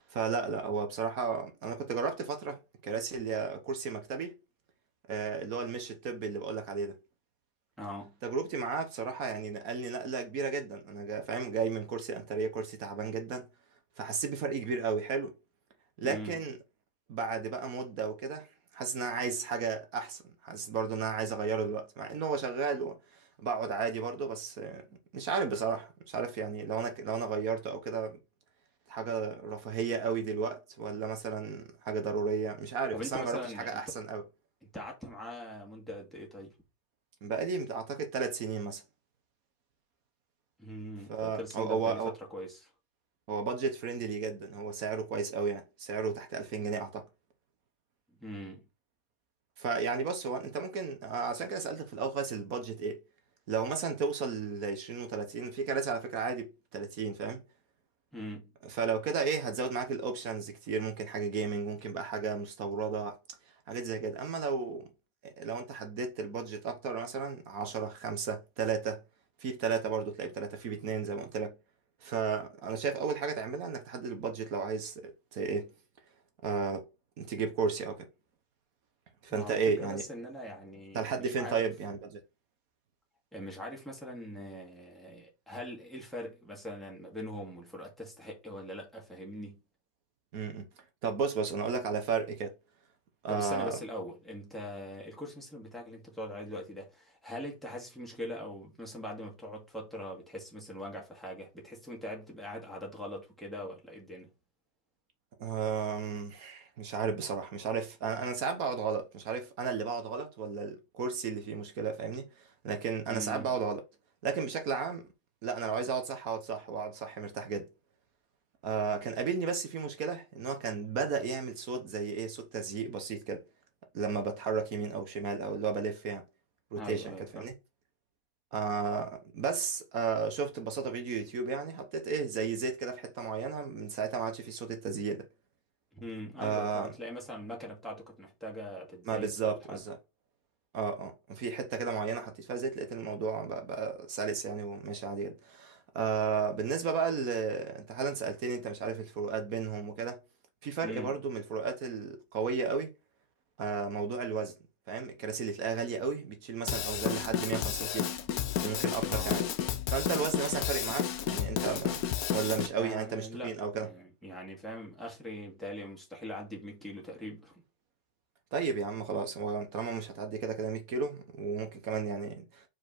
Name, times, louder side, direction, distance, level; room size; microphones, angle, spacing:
voice 1, 0.1-4.3 5.1-7.0 8.2-13.5 14.0-15.3 16.0-16.6 17.1-18.5 18.7-23.0 23.4-24.9 25.1-28.2 28.9-34.2 37.2-38.8 41.1-42.1 43.3-47.1 49.6-53.0 53.5-57.4 58.7-63.2 63.7-64.9 65.2-69.0 69.4-71.6 72.0-75.7 76.4-76.8 77.2-78.1 79.2-80.0 80.9-82.2 90.3-90.7 91.0-92.5 93.2-93.8 105.4-112.3 112.6-113.8 114.2-115.1 115.4-117.7 118.6-123.4 123.9-126.2 126.7-127.5 128.5-135.3 136.4-136.9 139.1-140.0 140.7-150.2 150.6-152.9 153.6-154.5 154.9-158.1 158.6-159.4 159.9-162.0 162.3-163.9 168.5-172.6, right 5 dB, 70° right, 1.5 m, -33 dB
voice 2, 7.8-8.2 16.0-16.4 32.9-33.8 34.6-36.5 40.6-42.7 48.2-48.7 58.1-58.5 79.3-81.7 83.3-89.6 93.3-104.3 113.1-113.6 126.8-127.5 135.9-139.8 150.8-151.1 159.1-159.4 162.8-167.6, equal, ahead, 2.1 m, -42 dB
Drum kit / Drum, 156.7-162.7, left 10 dB, 75° left, 1.2 m, -32 dB
4.8 x 4.7 x 4.5 m
omnidirectional pair, 1.6 m